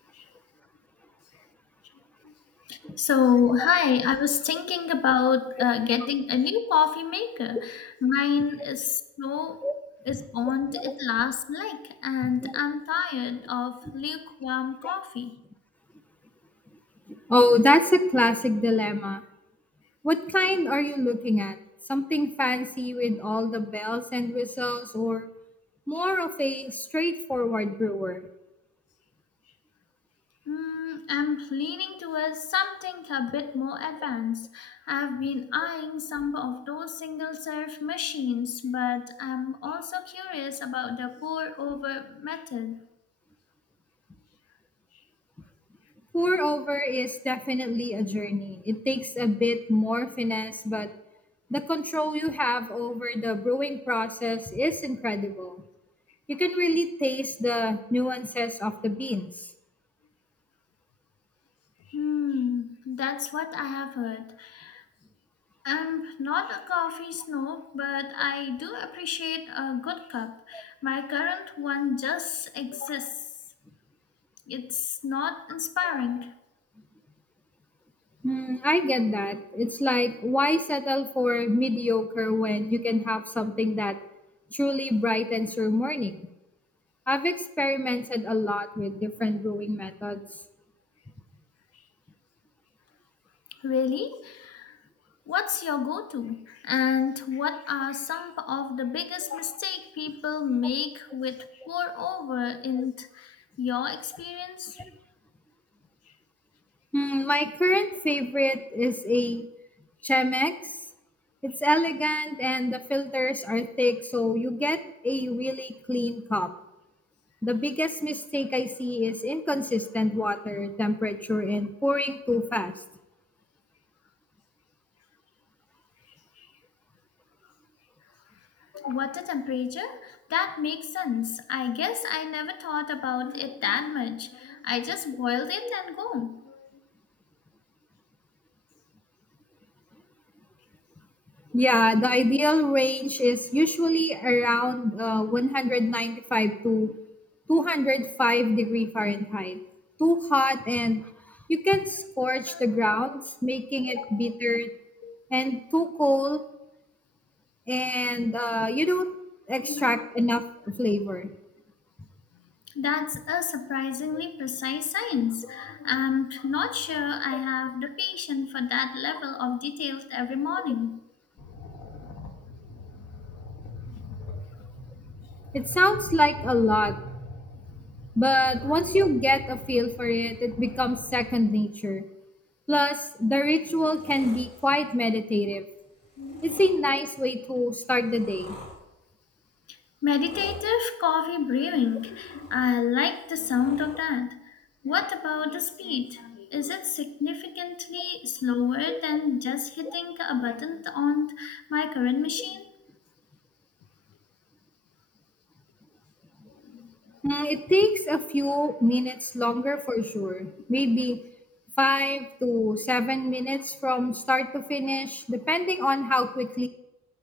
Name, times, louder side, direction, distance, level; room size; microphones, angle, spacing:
voice 1, 2.7-9.6 10.1-15.3 30.5-42.8 61.9-64.8 65.6-73.1 74.5-76.3 93.6-94.8 95.3-104.8 128.7-136.7 152.5-152.7 153.9-154.2 155.0-155.1 158.2-158.3 159.6-160.1 162.7-171.0 178.7-178.8 186.2-186.6 190.0-202.7 206.6-206.9 210.7-210.8, left 8 dB, 55° left, 0.7 m, -29 dB
voice 2, 17.1-19.2 20.0-21.6 21.9-25.3 25.9-28.2 46.1-50.9 51.5-55.6 56.3-59.5 78.2-84.0 84.5-86.1 87.1-90.2 102.8-102.9 106.9-109.5 110.0-110.7 111.4-114.8 115.0-116.5 117.4-122.7 135.6-135.7 141.5-146.9 147.5-149.6 150.0-151.0 151.5-154.7 155.3-156.4 157.7-159.1 159.5-161.3 175.5-177.0 178.2-182.0 182.7-185.6 186.4-188.6 198.9-199.0 207.2-211.2 211.8-216.7, left 1 dB, 5° left, 0.6 m, -26 dB
sound 1, 171.4-181.4, left 2 dB, 80° left, 1.7 m, -41 dB
sound 2, 183.8-184.9 186.0-186.8 187.6-188.8 190.0-190.7 191.6-192.8 193.1-194.0 195.0-195.1, equal, 25° left, 3.4 m, -44 dB
8.1 x 4.4 x 6.9 m
cardioid pair, 90°, 30 cm